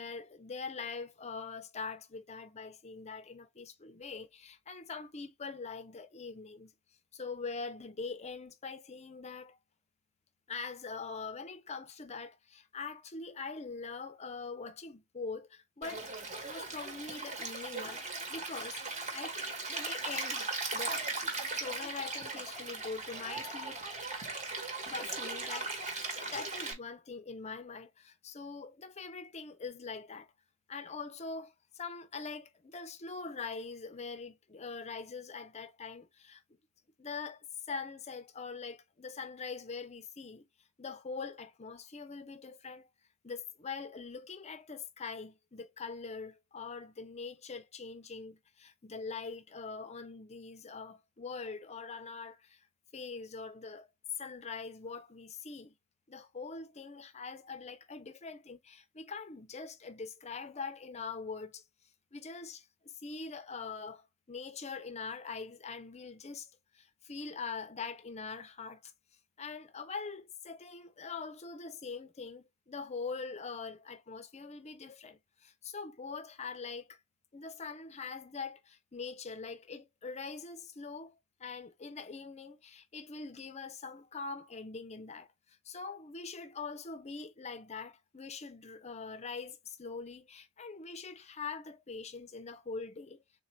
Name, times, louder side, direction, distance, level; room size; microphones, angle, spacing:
voice 1, 0.0-6.7 7.1-9.6 10.5-16.1 16.4-18.8 19.1-21.1 21.5-23.8 24.9-25.8 26.1-30.3 30.7-36.4 37.0-40.4 40.8-42.9 43.2-52.6 52.9-53.9 54.2-55.7 56.1-61.6 62.1-68.9 69.4-77.0 77.3-93.2, left 4 dB, 30° left, 0.6 m, -43 dB
Stream, 15.8-26.7, right 3 dB, 35° right, 1.2 m, -38 dB
3.7 x 2.6 x 4.4 m
head